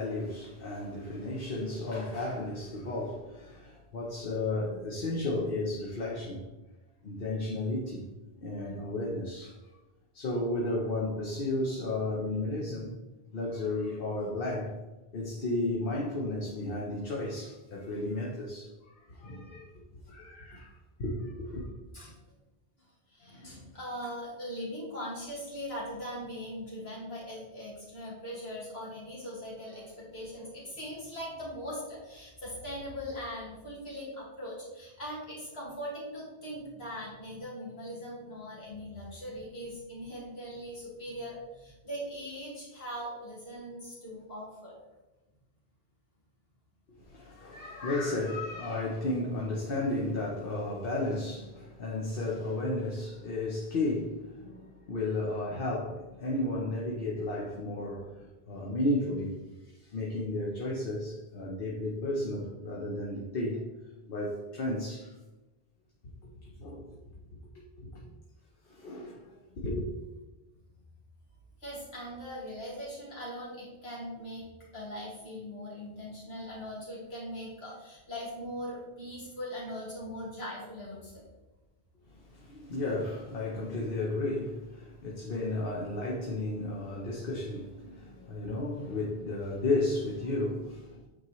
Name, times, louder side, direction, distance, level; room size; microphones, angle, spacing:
voice 1, 0.0-6.5 7.0-8.0 8.4-9.6 10.1-12.9 13.3-14.7 15.1-20.7 21.0-21.7 47.0-63.7 64.1-65.1 66.4-66.9 67.8-68.0 68.7-69.3 69.5-69.9 82.1-91.0, left 2 dB, 65° left, 1.1 m, -33 dB
voice 2, 22.8-44.7 71.6-74.4 74.7-81.1 88.3-88.4, equal, 90° left, 2.3 m, -40 dB
8.9 x 4.0 x 3.1 m
omnidirectional pair, 1.0 m